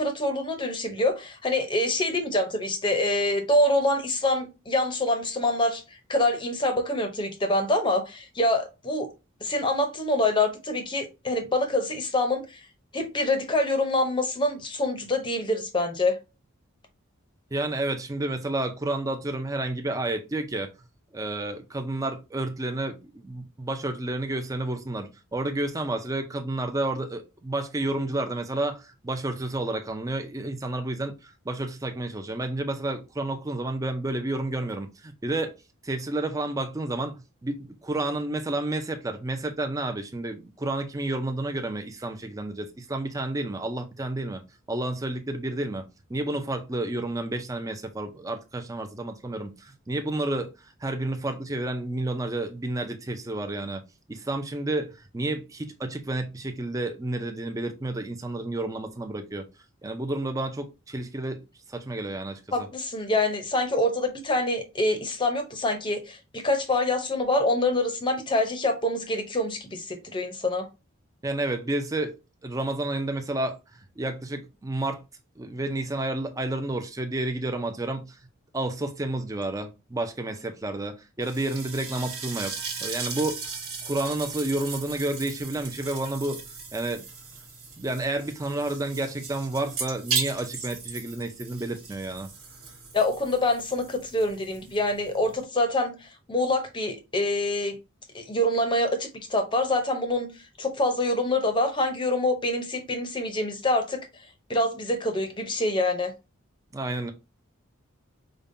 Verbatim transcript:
imparatorluğuna dönüşebiliyor. Hani e, şey demeyeceğim tabii işte e, doğru olan İslam, yanlış olan Müslümanlar kadar iyimser bakamıyorum tabii ki de ben de ama ya bu senin anlattığın olaylarda tabii ki hani bana kalırsa İslam'ın hep bir radikal yorumlanmasının sonucu da diyebiliriz bence. Yani evet, şimdi mesela Kur'an'da atıyorum herhangi bir ayet diyor ki e, kadınlar örtülerini, başörtülerini göğüslerine vursunlar. Orada göğüsten bahsediyor. Kadınlar da orada, e, başka yorumcular da mesela başörtüsü olarak anlıyor. İnsanlar bu yüzden başörtüsü takmaya çalışıyor. Bence mesela Kur'an okuduğun zaman ben böyle bir yorum görmüyorum. Bir de tefsirlere falan baktığın zaman bir- Kur'an'ın mesela mezhepler. Mezhepler ne abi? Şimdi Kur'an'ı kimin yorumladığına göre mi İslam şekillendireceğiz? İslam bir tane değil mi? Allah bir tane değil mi? Allah'ın söyledikleri bir değil mi? Niye bunu farklı yorumlayan beş tane mezhep var? Artık kaç tane varsa tam hatırlamıyorum. Niye bunları her birini farklı çeviren milyonlarca, binlerce tefsir var yani? İslam şimdi niye hiç açık ve net bir şekilde ne dediğini belirtmiyor da insanların yorumlamasına bırakıyor? Yani bu durumda bana çok çelişkili ve saçma geliyor yani açıkçası. Haklısın yani sanki ortada bir tane e, İslam yok da sanki birkaç varyasyonu var onların arasından bir tercih yapmamız gerekiyormuş gibi hissettiriyor insana. Yani evet, birisi Ramazan ayında mesela yaklaşık Mart ve Nisan aylar- aylarında oruç tutuyor. Diğeri gidiyorum atıyorum Ağustos Temmuz civarı başka mezheplerde. Ya da diğerinde direkt namaz kılma yok. Yani bu Kur'an'ı nasıl yorumladığına göre değişebilen bir şey ve bana bu yani yani eğer bir tanrı harbiden gerçekten varsa niye açık ve net bir şekilde ne istediğini belirtmiyor yani. Ya o konuda ben de sana katılıyorum dediğim gibi. Yani ortada zaten muğlak bir e, yorumlamaya açık bir kitap var. Zaten bunun çok fazla yorumları da var. Hangi yorumu benimseyip benimsemeyeceğimiz de artık biraz bize kalıyor gibi bir şey yani. Aynen.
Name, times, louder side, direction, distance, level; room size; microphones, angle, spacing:
voice 1, 0.0-5.8 6.1-9.1 9.4-12.6 12.9-16.2 62.5-70.7 92.9-97.8 98.1-100.3 100.6-104.0 104.5-106.1, left 1 dB, 20° left, 0.7 m, -25 dB
voice 2, 17.5-20.7 21.1-35.5 35.8-44.4 44.7-53.8 54.1-59.4 59.8-61.4 61.7-62.4 71.2-72.1 72.4-75.0 75.4-78.2 78.5-82.6 82.8-83.4 83.8-86.4 86.7-87.1 87.8-92.3 106.7-107.1, right 2 dB, 15° right, 0.4 m, -30 dB
bubbles mono, 81.2-95.4, right 5 dB, 85° right, 1.4 m, -37 dB
5.1 x 2.2 x 2.6 m
head